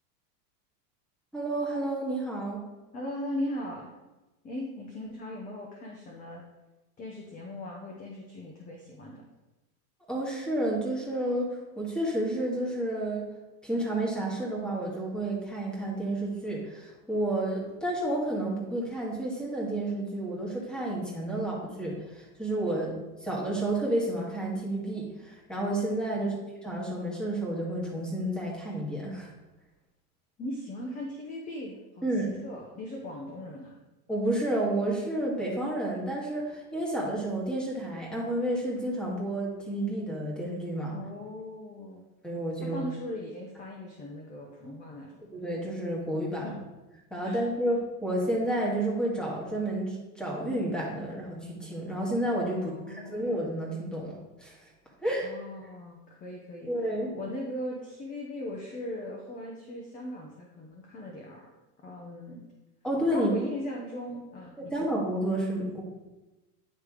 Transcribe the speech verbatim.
h e l l o h e l l o 你好。Hello，Hello，你好。诶，你平常有没有看什么电视节目啊，或者电视剧你特别喜欢的？哦，是，就是我确实是，就是平常没啥事的话，我就会看一看电视剧。我，但是我可能不会看最新的电视剧，我都是看以前的老剧。就是我小的时候特别喜欢看 T V B，然后现在就是平常的时候没事的时候，我就会重新再看一遍。你喜欢看 T V B，好奇嗯。特。你是广东人啊？我不是，我是北方人，但是因为小的时候电视台安徽卫视经常播 T V B 的电视剧嘛，哦，所以我就。他放的是不是已经翻译成那个普通话那种？对，就是国语版的。然后，但是我现在就是会找专门找粤语版的，然后去听。然后现在我就不用看字幕，我就能听懂了。哦，可以可以。对。我那个 T V B，我是后来去香港才可能看了点儿。嗯，哦，对，你让我印象中，啊，在香你说。港工作是工。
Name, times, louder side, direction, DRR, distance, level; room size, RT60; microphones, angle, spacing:
voice 1, 1.3-2.6 10.1-13.3 13.6-26.4 26.6-29.3 32.0-32.4 34.1-41.0 42.2-42.8 45.3-46.5 47.1-54.6 55.0-55.3 56.7-57.1 62.8-63.3 64.7-65.8, right 1 dB, ahead, -5 dB, 1.7 m, -30 dB
voice 2, 2.9-3.9 4.4-6.4 7.0-9.2 26.2-26.4 30.4-32.1 32.4-33.8 40.9-42.0 42.6-45.1 46.4-46.5 47.2-47.4 52.5-53.3 55.2-56.7 57.1-61.5 61.8-62.4 63.1-64.8, left 1 dB, 15° left, -1 dB, 0.7 m, -39 dB
9.4 x 3.3 x 4.8 m, 1.1 s
supercardioid pair, 145°, 47 cm